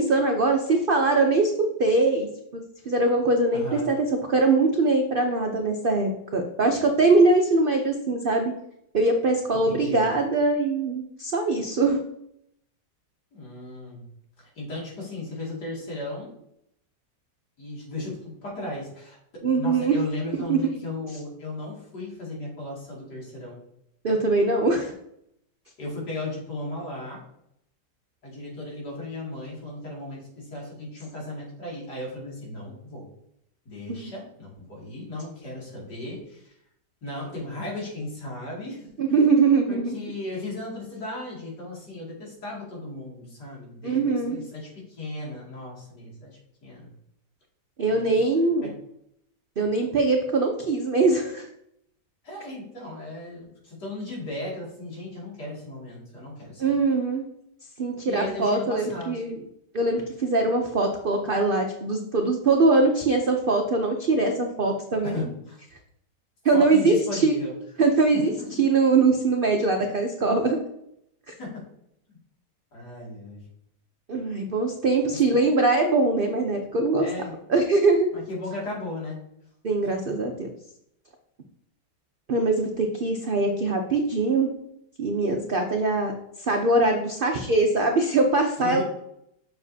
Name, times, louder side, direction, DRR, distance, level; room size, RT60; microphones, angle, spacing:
voice 1, 0.0-2.3 2.5-8.5 8.9-12.0 19.4-20.0 20.5-20.6 24.0-24.9 33.9-34.0 39.0-40.0 43.8-44.4 47.8-48.7 49.6-51.5 56.6-57.2 57.8-59.4 59.7-65.3 66.4-67.4 67.8-68.3 68.6-70.6 71.3-71.4 74.1-77.1 77.5-78.1 79.6-80.5 82.3-84.5 85.0-86.1 86.4-88.8, right 3 dB, 70° right, 3 dB, 0.5 m, -22 dB
voice 2, 3.5-4.0 9.5-10.1 13.3-14.1 14.4-16.3 17.6-19.2 19.5-23.6 25.8-27.2 28.2-33.1 33.7-36.5 37.0-38.9 39.7-46.9 47.9-48.1 52.2-56.8 58.0-59.2 65.0-65.6 66.5-67.5 68.1-68.6 71.4-71.7 72.7-73.4 75.1-75.2 77.0-77.4 78.1-79.2 88.6-88.8, left 2 dB, 70° left, -4 dB, 3.0 m, -36 dB
7.2 x 6.4 x 2.7 m, 0.75 s
omnidirectional pair, 1.9 m